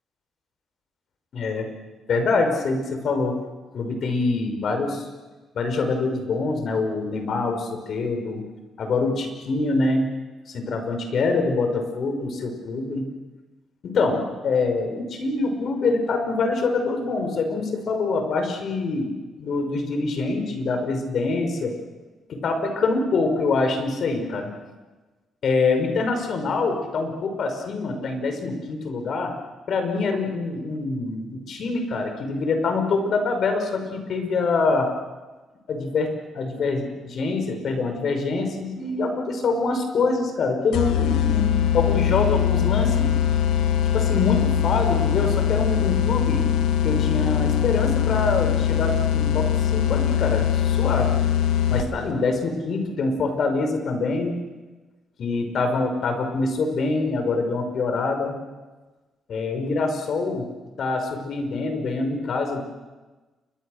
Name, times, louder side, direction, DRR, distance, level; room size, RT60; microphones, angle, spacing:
voice 1, 1.3-1.7 2.1-3.4 3.7-5.1 5.5-8.4 8.8-10.1 10.5-13.0 13.8-19.1 19.4-21.7 22.3-24.5 25.4-29.3 29.7-34.9 35.7-36.1 36.3-43.1 43.9-46.4 46.8-51.2 51.7-54.3 55.2-58.3 59.3-60.5 60.8-62.6, left 3 dB, 60° left, 6 dB, 5.6 m, -25 dB
sound 1, 40.7-52.1, left 9 dB, 85° left, 1.8 m, -22 dB
29.0 x 23.5 x 6.6 m, 1.2 s
cardioid pair, 90°, 0 cm